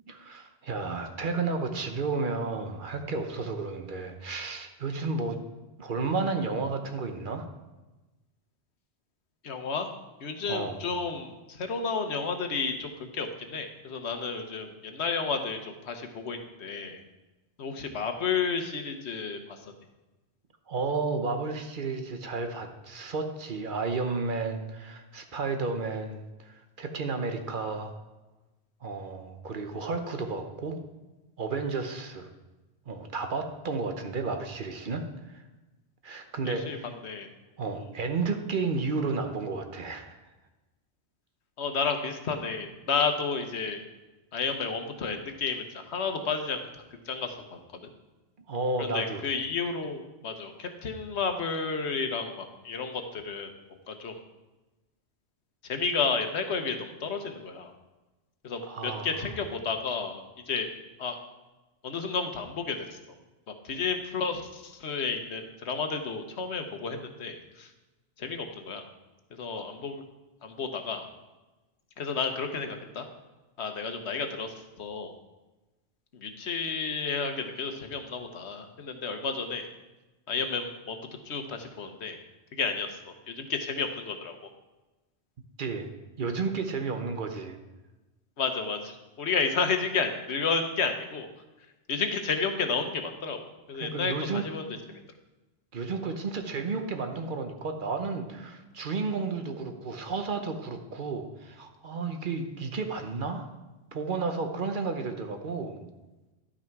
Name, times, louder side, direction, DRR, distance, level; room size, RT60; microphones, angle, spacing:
voice 1, 0.1-5.4 5.8-7.4 10.5-10.8 20.7-27.9 28.8-30.8 31.4-32.3 32.9-35.4 36.0-36.9 37.6-40.2 48.5-49.2 58.7-59.2 85.6-85.9 86.2-87.6 93.8-94.4 95.7-103.5 103.9-105.8, right 4 dB, 55° right, 6 dB, 1.0 m, -32 dB
voice 2, 9.4-9.9 10.2-17.0 17.6-19.6 36.4-36.8 37.0-37.3 41.6-43.8 44.3-46.6 47.1-47.6 48.8-53.5 53.9-54.2 55.7-57.7 58.4-60.7 61.0-61.2 61.8-63.0 63.6-67.7 68.2-68.9 69.3-70.0 70.4-71.0 72.0-73.1 73.6-75.1 76.1-79.7 80.3-81.0 81.2-82.2 82.5-84.5 88.4-91.3 91.9-93.4 93.7-94.7, left 5 dB, 90° left, 6 dB, 1.3 m, -31 dB
11.0 x 6.0 x 4.6 m, 1.1 s
omnidirectional pair, 1.1 m